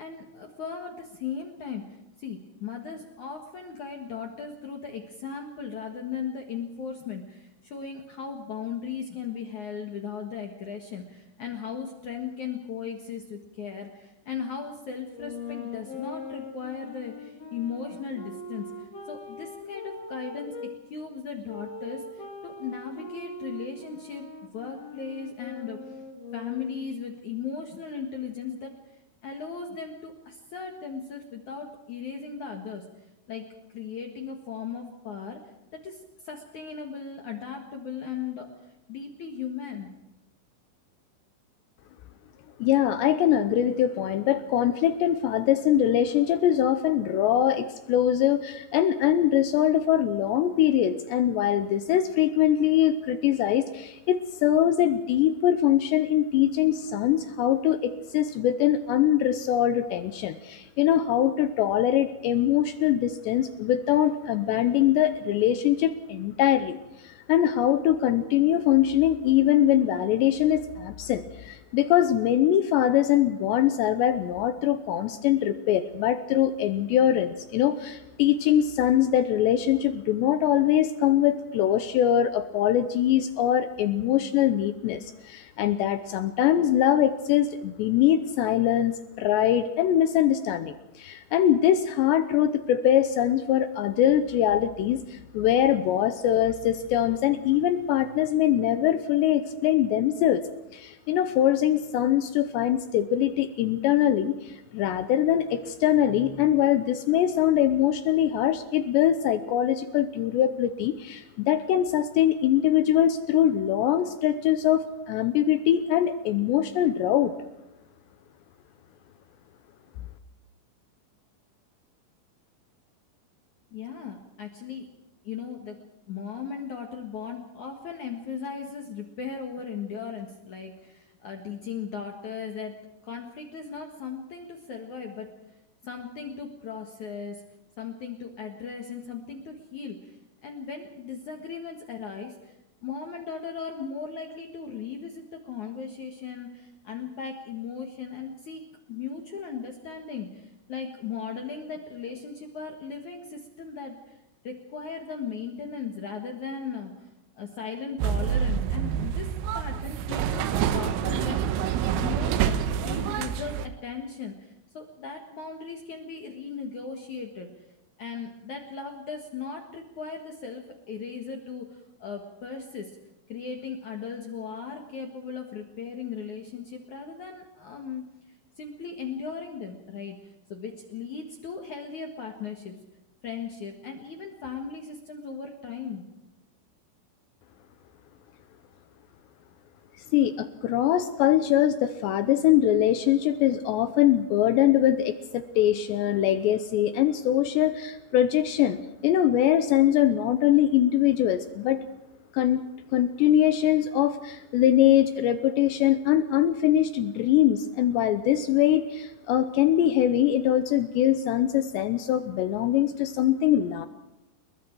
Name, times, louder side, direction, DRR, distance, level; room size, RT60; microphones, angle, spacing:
voice 1, 0.0-20.6 20.9-26.0 26.3-28.7 29.2-32.8 33.3-35.4 35.7-40.0 123.7-124.9 125.2-125.8 126.1-135.3 135.8-137.4 137.8-142.6 142.8-154.2 154.4-157.1 157.4-159.3 159.5-161.6 161.9-167.5 168.0-172.9 173.3-178.0 178.6-182.8 183.2-186.1, left 6 dB, 60° left, 3 dB, 2.1 m, -37 dB
sound 1, 15.1-20.7 21.4-27.0, left 3 dB, 35° left, 3.2 m, -41 dB
voice 2, 42.6-66.8 67.0-100.5 100.7-117.3 190.1-198.8 199.0-201.9 202.3-202.6 202.9-213.9, left 11 dB, 75° left, 11 dB, 2.7 m, -23 dB
sound 2, 158.0-163.7, right 8 dB, 85° right, 3.6 m, -27 dB
29.0 x 21.5 x 4.6 m, 0.95 s
omnidirectional pair, 5.7 m